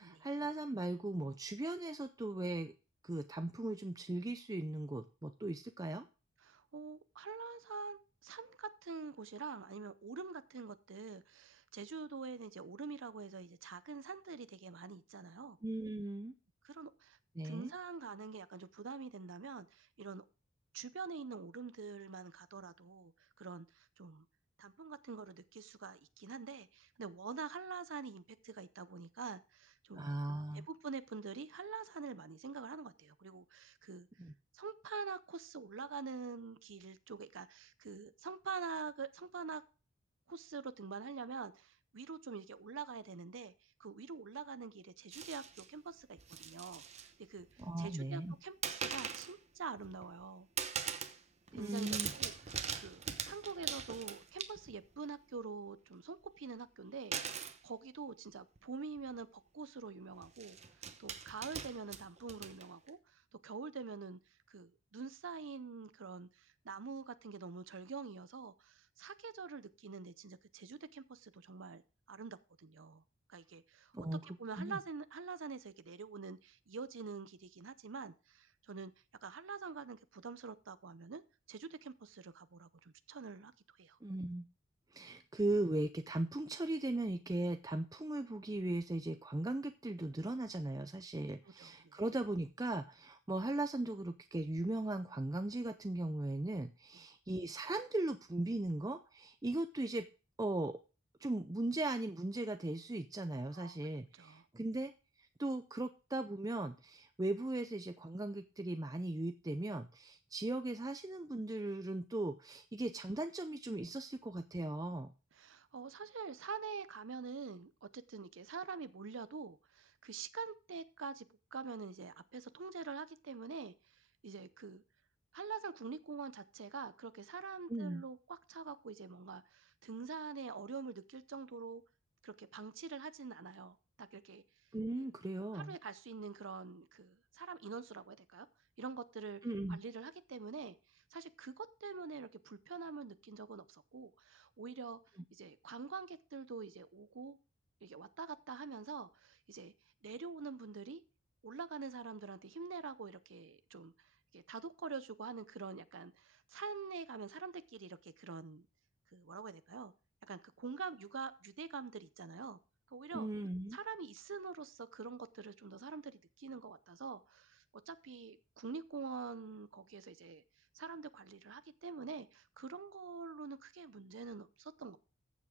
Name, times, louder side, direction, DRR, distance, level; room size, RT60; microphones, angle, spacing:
voice 1, 0.0-2.7 3.0-6.1 15.6-16.3 17.4-17.7 29.9-30.7 34.2-34.3 47.6-48.3 51.5-52.1 73.9-74.2 74.6-74.8 84.0-84.5 84.9-100.1 100.4-100.8 101.2-104.9 105.2-115.1 127.7-128.0 134.7-135.8 139.4-139.8 163.1-163.8, right 2 dB, 20° right, 8 dB, 0.5 m, -38 dB
voice 2, 6.4-15.6 16.6-17.2 17.4-20.2 20.7-24.3 24.6-30.2 30.5-34.1 34.5-39.6 40.3-50.5 51.5-64.2 64.5-71.8 72.1-73.0 73.3-73.9 74.2-78.9 79.2-81.2 81.5-83.5 83.8-84.0 91.6-91.9 103.5-103.8 104.1-104.5 115.4-121.3 121.5-124.8 125.3-131.8 132.2-134.4 135.0-135.1 135.5-138.5 138.8-139.4 139.7-145.0 145.3-147.4 147.8-149.7 150.0-151.0 151.4-158.7 159.1-159.9 160.3-162.6 162.9-163.3 163.7-170.4 170.7-175.0, right 5 dB, 75° right, 13 dB, 0.6 m, -46 dB
Small plastic impact drop slide, 45.1-45.7 46.2-47.1 47.4-47.9 48.6-49.4 49.8-50.3 50.6-51.2 51.5-54.9 57.1-57.6 58.6-58.7 59.0-59.1 60.2-62.9, right 7 dB, 35° right, 0.9 m, -42 dB
14.0 x 7.3 x 3.6 m, 0.33 s
head